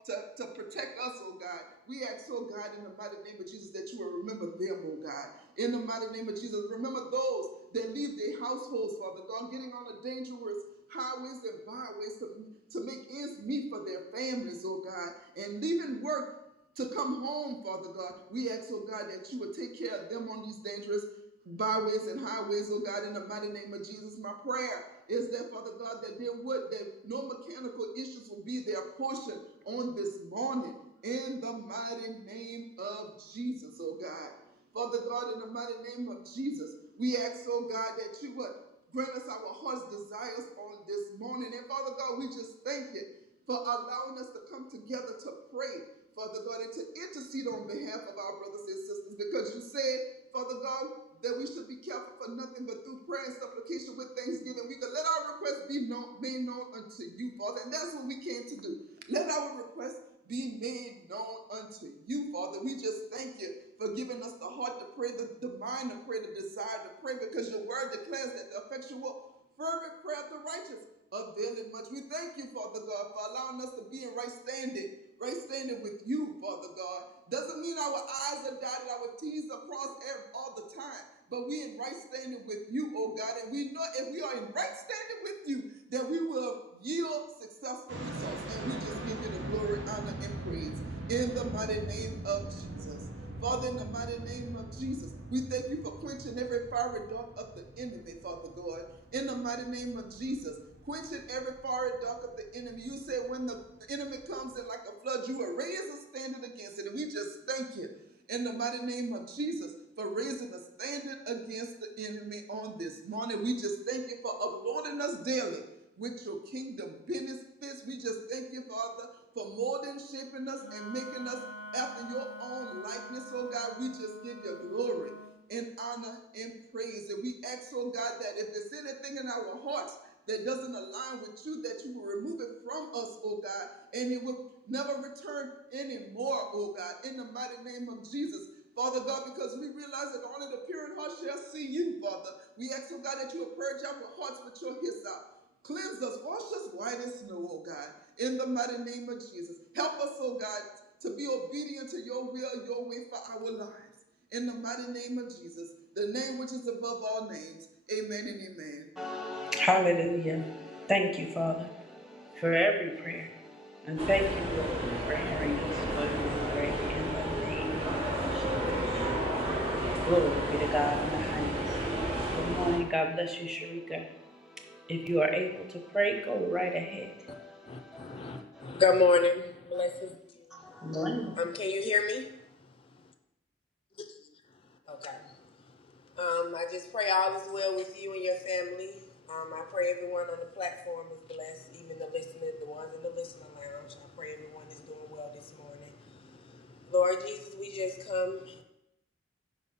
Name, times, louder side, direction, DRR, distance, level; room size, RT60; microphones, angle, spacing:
voice 1, 0.0-5.3 5.6-10.6 10.9-16.2 16.8-21.1 21.5-24.8 25.1-30.7 31.0-34.3 34.7-38.5 38.9-43.1 43.5-45.8 46.2-50.0 50.3-50.9 51.2-58.8 59.1-59.9 60.3-63.5 63.8-69.2 69.6-70.8 71.1-74.9 75.2-90.8 91.1-93.0 93.4-98.8 99.1-100.6 100.8-107.9 108.3-115.6 116.0-119.1 119.3-121.4 121.7-125.1 125.5-130.0 130.3-138.4 138.8-145.2 145.6-150.7 151.0-153.9 154.3-155.7 155.9-158.9, right 3 dB, 55° right, 6 dB, 0.6 m, -36 dB
sound 1, 87.9-104.6, right 1 dB, 90° right, 1.0 m, -42 dB
Wind instrument woodwind instrument, 120.6-125.4, equal, 85° left, 0.5 m, -45 dB
voice 2, 159.0-178.8 180.5-181.4, equal, ahead, 2 dB, 0.7 m, -32 dB
sound 2, 164.0-172.8, right 1 dB, 35° right, 1.1 m, -32 dB
voice 3, 177.7-180.2 181.4-182.3 184.0-184.1 184.9-185.3 186.1-189.0 189.3-198.6, left 4 dB, 30° left, 8 dB, 0.4 m, -32 dB
5.2 x 4.0 x 5.3 m, 0.87 s
head